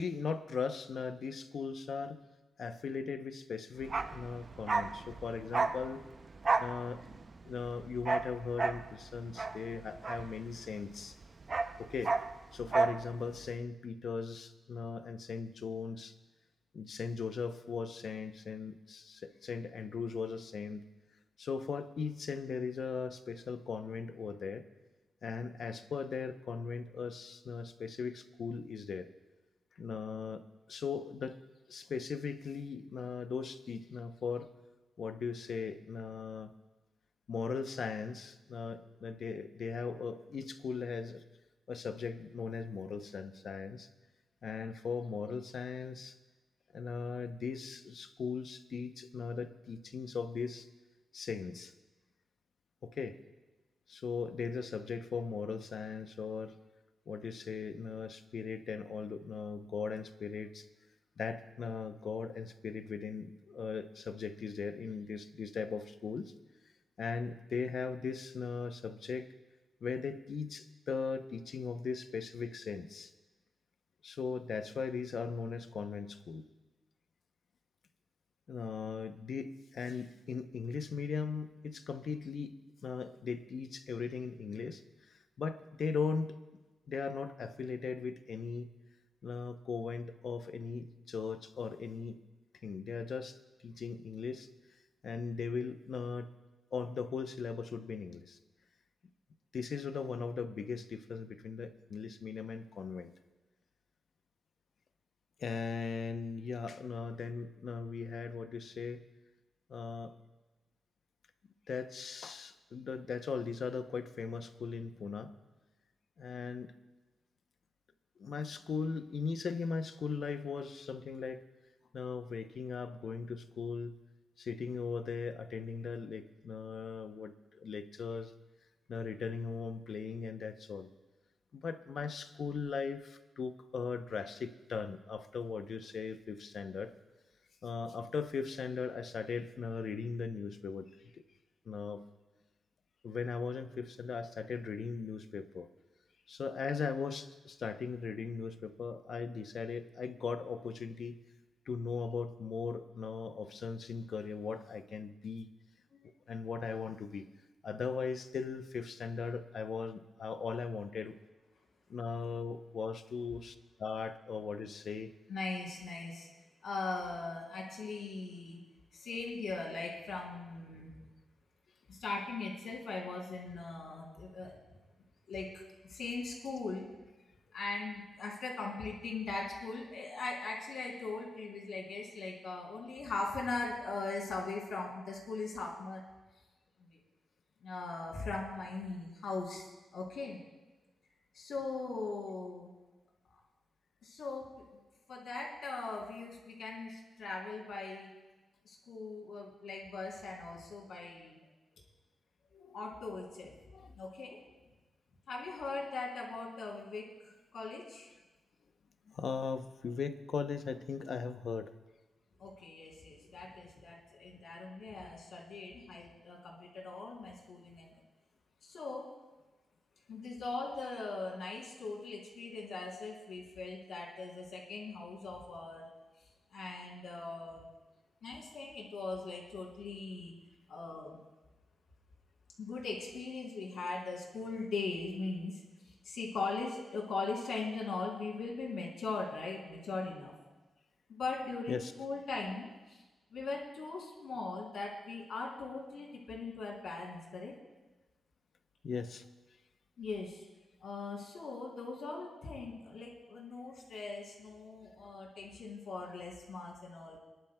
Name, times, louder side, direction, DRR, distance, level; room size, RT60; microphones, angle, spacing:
voice 1, 0.0-2.2 2.6-6.1 6.6-7.0 7.4-11.2 11.8-12.1 12.5-16.1 16.7-20.8 21.4-24.7 25.2-29.1 29.8-30.4 30.7-31.4 31.7-34.5 35.0-36.5 37.3-41.2 41.7-43.9 44.4-46.1 46.7-50.7 51.1-51.7 52.8-53.2 53.9-56.5 57.1-60.7 61.2-66.3 67.0-69.3 69.8-73.1 74.0-76.4 78.5-82.6 82.8-84.8 85.1-86.4 86.9-88.7 89.2-92.2 92.6-93.4 93.6-94.5 95.0-96.3 96.7-98.4 99.5-103.1 105.4-109.0 109.7-110.1 111.7-115.3 116.2-116.7 118.2-121.4 121.9-124.0 124.4-128.3 128.9-130.9 131.5-136.9 137.6-140.9 141.7-142.0 143.0-145.7 146.3-151.2 151.7-155.5 155.9-157.2 157.6-161.2 161.9-165.1 202.5-202.8 203.7-203.9 209.1-211.7 241.7-241.9 248.8-249.2, left 5 dB, 60° left, 9 dB, 0.6 m, -39 dB
Bark, 3.8-10.8 11.1-13.0 13.3-13.5, right 4 dB, 35° right, 0.5 m, -33 dB
voice 2, 165.3-166.3 166.6-168.6 168.9-170.9 171.9-174.6 175.3-175.5 175.8-176.9 177.5-186.0 186.8-187.0 187.6-189.7 189.9-190.4 191.3-192.7 194.0-194.5 195.1-198.1 198.6-201.4 202.7-203.7 204.0-204.4 205.3-207.0 207.5-208.1 212.4-217.9 218.6-219.1 220.1-225.8 226.5-227.7 228.2-230.3 230.7-231.2 232.6-240.3 241.1-243.0 243.3-247.5 250.0-250.5 250.8-257.2, left 3 dB, 75° left, -2 dB, 3.1 m, -40 dB
26.5 x 11.0 x 2.2 m, 1.2 s
wide cardioid pair, 140°, 0 cm